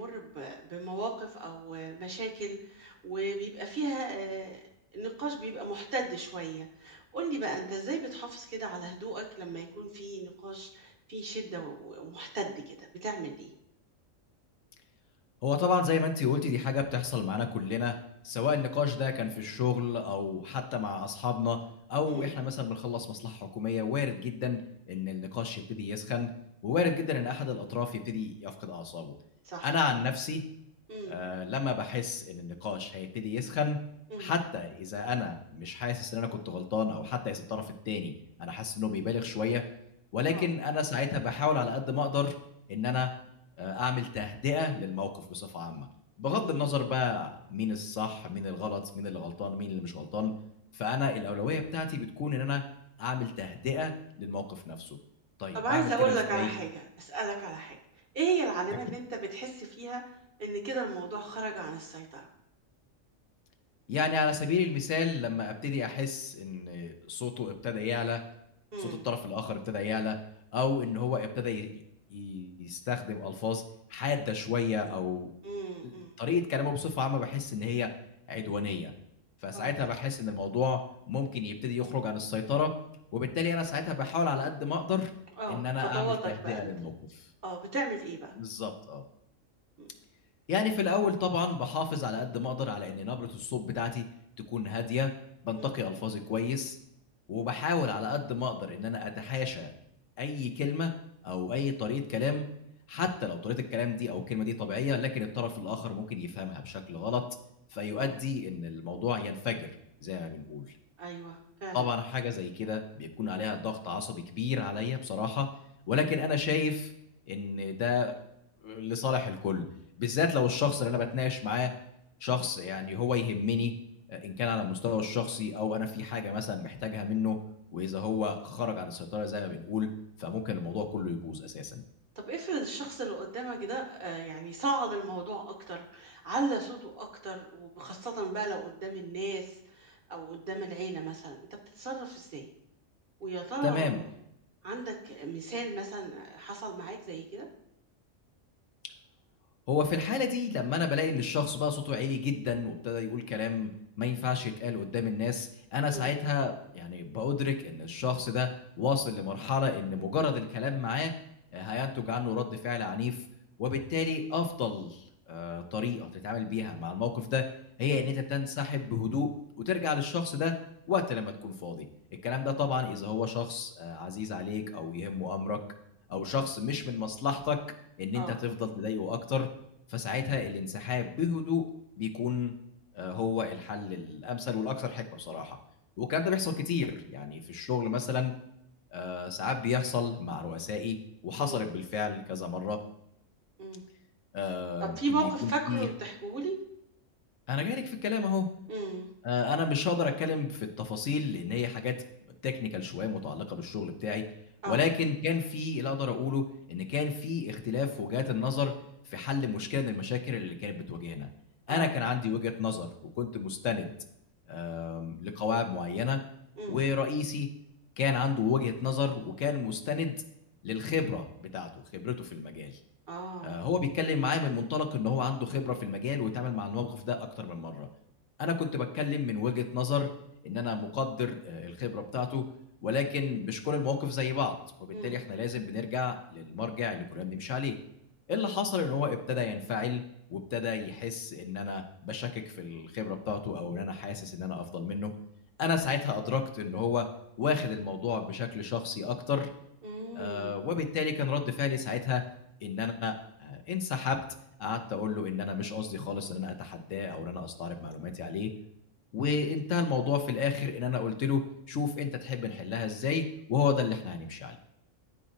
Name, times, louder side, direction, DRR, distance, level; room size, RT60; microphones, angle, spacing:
voice 1, 0.0-4.6 4.9-13.5 22.1-22.3 29.4-29.8 30.9-31.2 34.1-34.3 40.3-40.4 46.4-46.6 55.5-57.8 58.1-62.3 68.7-69.0 75.4-76.1 79.5-79.7 85.4-86.7 87.4-88.3 89.8-89.9 95.6-95.8 108.0-108.1 111.0-111.9 132.2-141.4 141.8-142.5 143.2-144.1 144.6-147.5 155.9-156.1 167.9-168.0 178.1-178.4 191.4-191.6 193.6-193.8 195.0-196.6 198.7-199.1 204.6-204.8 211.7-211.9 216.6-216.8 223.1-223.6 234.9-235.2 249.8-250.5, right 3 dB, 50° right, 2 dB, 1.0 m, -35 dB
voice 2, 15.4-18.0 18.2-21.6 21.9-24.6 24.9-26.3 26.6-29.1 29.6-30.4 31.1-33.8 34.2-38.1 38.4-39.6 40.1-42.3 42.7-43.1 43.6-45.9 46.2-50.3 50.7-52.6 53.0-53.9 54.2-55.0 55.4-56.5 63.9-68.2 68.8-70.2 70.5-71.8 72.1-73.6 73.9-75.3 76.2-77.9 78.3-78.9 79.4-80.8 81.1-82.7 83.1-85.1 85.5-87.2 88.4-89.0 90.5-94.0 94.5-95.1 95.4-96.8 97.3-99.7 100.2-100.9 101.2-102.4 102.9-107.2 107.7-109.7 110.0-110.7 111.7-115.5 115.9-116.9 117.3-118.2 118.6-119.7 120.0-121.7 122.2-123.7 124.1-127.4 127.7-129.9 130.2-131.8 143.6-144.0 149.7-153.7 154.0-158.5 158.8-161.1 161.5-163.2 163.6-167.4 167.8-169.3 169.6-170.5 170.9-171.9 172.2-175.6 176.1-177.6 178.0-179.5 179.9-181.6 182.0-182.5 182.9-185.6 186.0-188.3 188.9-191.0 191.2-192.8 194.3-195.9 197.5-198.5 199.2-202.0 202.4-204.2 204.7-208.7 209.1-211.3 211.7-212.9 213.2-213.9 214.5-216.2 216.7-217.5 218.0-220.2 220.6-222.8 223.4-227.9 228.4-230.1 230.4-232.4 232.8-237.8 238.3-240.0 240.3-245.1 245.6-247.1 247.4-249.5 250.1-252.2 252.6-253.1 253.4-254.2 254.6-258.5 259.1-261.4 261.7-264.6, left 6 dB, 75° left, 5 dB, 1.0 m, -31 dB
11.0 x 4.1 x 2.5 m, 0.78 s
omnidirectional pair, 1.3 m